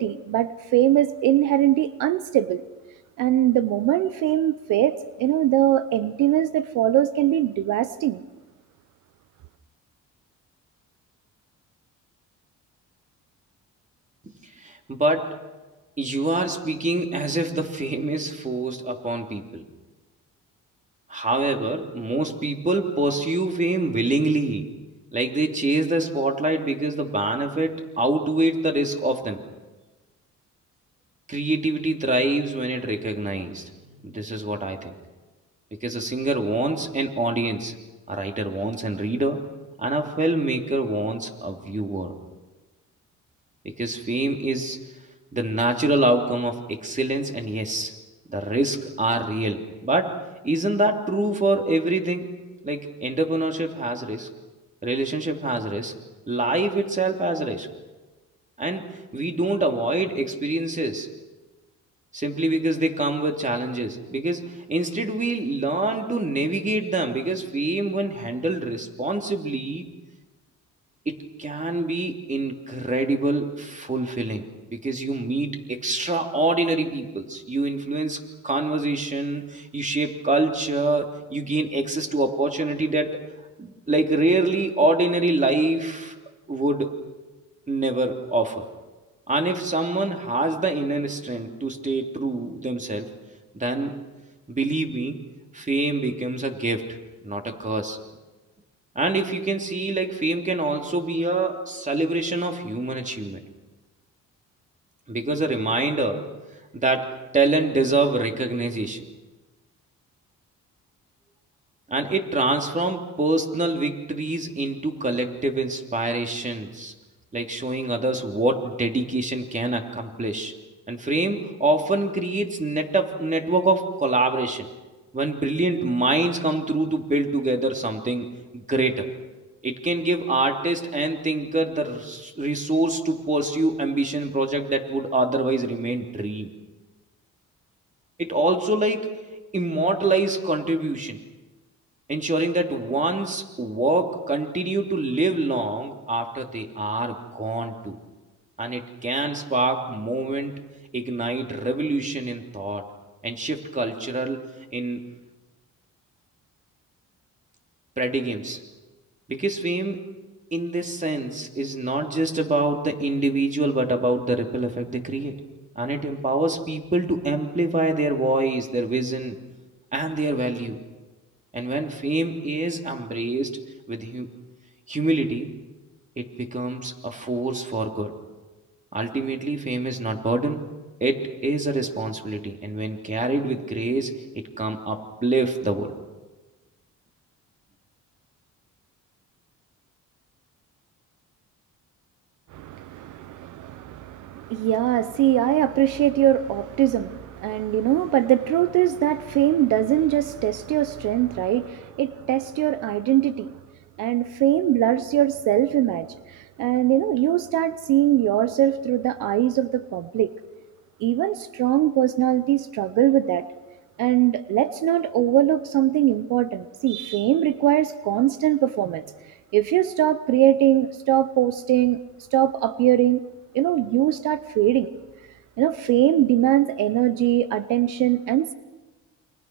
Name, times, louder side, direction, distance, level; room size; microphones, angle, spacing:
voice 1, 0.0-2.6 3.2-8.2 192.5-203.5 204.0-210.3 211.0-213.5 214.0-219.0 219.5-222.0 222.3-223.2 223.5-224.9 225.6-228.5, right 13 dB, 85° right, 0.8 m, -21 dB
voice 2, 14.2-15.3 16.0-19.6 21.1-24.7 25.1-29.4 31.3-34.9 35.8-37.7 38.1-39.5 39.8-42.1 43.6-44.8 45.3-47.9 48.3-50.2 50.4-52.3 52.6-54.3 54.8-55.9 56.3-57.7 58.6-61.1 62.1-69.9 71.0-83.2 83.6-86.1 86.5-86.9 87.7-88.6 89.3-93.1 93.5-94.0 94.5-95.3 95.5-97.0 97.2-98.0 98.9-103.4 105.1-106.3 106.7-109.0 111.9-116.9 117.3-120.5 120.9-124.7 125.1-128.3 128.5-129.1 129.6-136.5 138.2-141.2 142.1-148.0 148.6-150.6 150.9-152.8 153.2-154.4 154.7-155.0 158.0-158.6 159.3-160.0 160.5-165.4 165.7-169.4 169.9-170.8 171.5-173.5 173.9-174.3 174.9-175.5 176.2-178.1 178.9-180.7 181.0-185.9, right 2 dB, 25° right, 3.3 m, -25 dB
29.0 x 24.5 x 6.3 m
cardioid pair, 90°, 30 cm